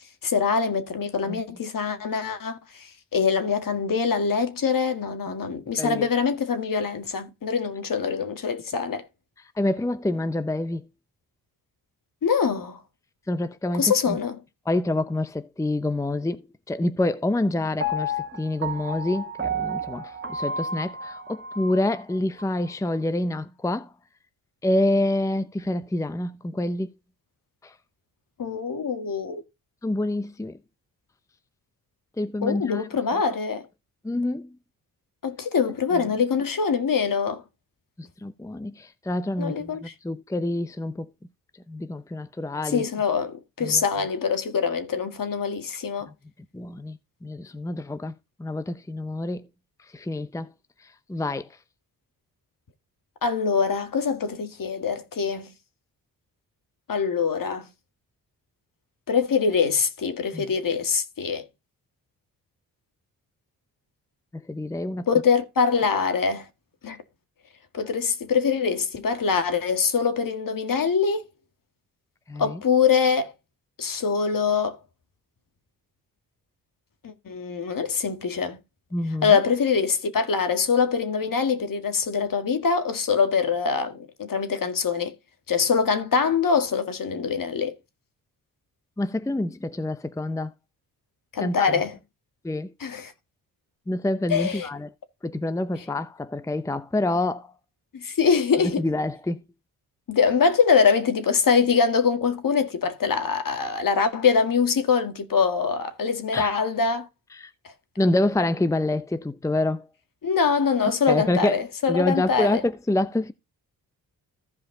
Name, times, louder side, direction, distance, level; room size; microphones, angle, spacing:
voice 1, 0.2-9.1 12.2-12.8 13.8-14.4 28.4-29.4 32.4-33.7 35.2-37.4 39.4-39.9 42.7-46.1 53.2-55.5 56.9-57.7 59.1-61.5 65.1-66.5 66.8-67.0 67.7-71.2 72.4-73.3 73.8-74.8 77.0-78.6 79.2-85.1 85.5-87.7 91.3-91.9 92.8-93.1 94.3-94.7 95.8-95.9 97.9-98.8 100.1-107.1 110.2-112.6, left 6 dB, 55° left, 1.9 m, -24 dB
voice 2, 5.8-6.1 9.6-10.9 13.3-14.2 14.7-16.4 16.7-23.9 24.6-26.9 27.6-27.7 29.8-30.6 32.2-32.9 34.0-34.5 35.9-36.0 38.0-41.1 41.7-42.8 43.6-43.8 46.5-48.1 48.4-49.5 49.9-50.5 50.8-51.5 60.3-60.5 64.3-65.1 72.3-72.6 78.9-79.4 89.0-90.5 91.4-91.7 92.4-92.7 93.9-94.9 95.2-97.5 98.6-99.4 106.3-106.5 107.3-107.5 108.0-109.9 111.1-111.6 111.9-113.3, left 1 dB, 10° left, 0.7 m, -27 dB
Piano, 17.8-21.9 22.4-22.5, equal, 30° right, 1.5 m, -31 dB
14.5 x 5.1 x 3.8 m
cardioid pair, 75°, 39 cm